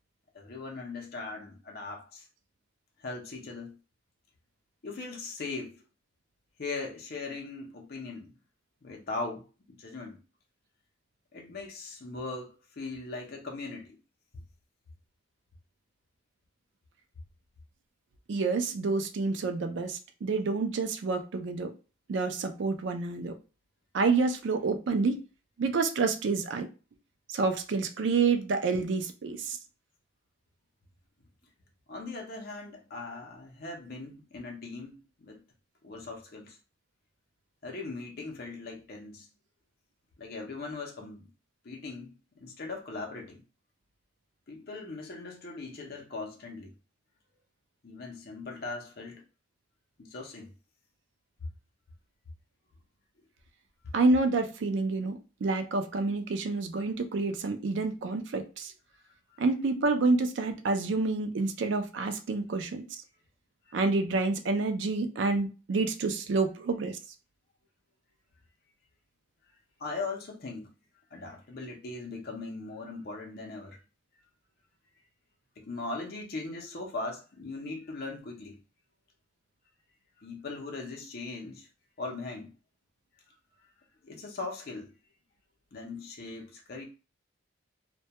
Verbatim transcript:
Everyone understands, adapts, helps each other. You feel safe here sharing opinion without judgment. It makes work feel like a community. Yes, those teams are the best. They don't just work together, they are support one another. Ideas flow openly because trust is high. Soft skills create the healthy space. On the other hand, I have been in a team with poor soft skills. Every meeting felt like tense, like everyone was competing instead of collaborating. People misunderstood each other constantly. Even simple tasks felt exhausting. I know that feeling, you know, lack of communication is going to create some hidden conflicts, and people are going to start assuming instead of asking questions, and it drains energy and leads to slow progress. I also think adaptability is becoming more important than ever. Technology changes so fast, you need to learn quickly. People who resist change fall behind. It's a soft skill, then shapes career.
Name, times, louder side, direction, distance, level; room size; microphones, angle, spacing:
voice 1, 0.3-2.3 3.0-3.8 4.8-5.8 6.6-8.3 8.8-10.2 11.3-14.0 31.9-35.4 35.8-36.6 37.6-39.3 40.2-41.3 41.6-43.4 44.5-46.7 47.8-49.2 50.0-50.5 59.3-59.4 69.8-70.7 71.1-73.8 75.6-78.6 80.2-81.7 82.0-82.5 84.0-84.9 85.7-86.8, left 3 dB, 50° left, 0.5 m, -39 dB
voice 2, 18.3-21.7 22.1-23.4 23.9-25.2 25.6-26.7 27.3-29.6 53.9-58.7 59.4-63.0 63.7-67.0, right 3 dB, 60° right, 0.4 m, -28 dB
2.2 x 2.1 x 2.8 m
head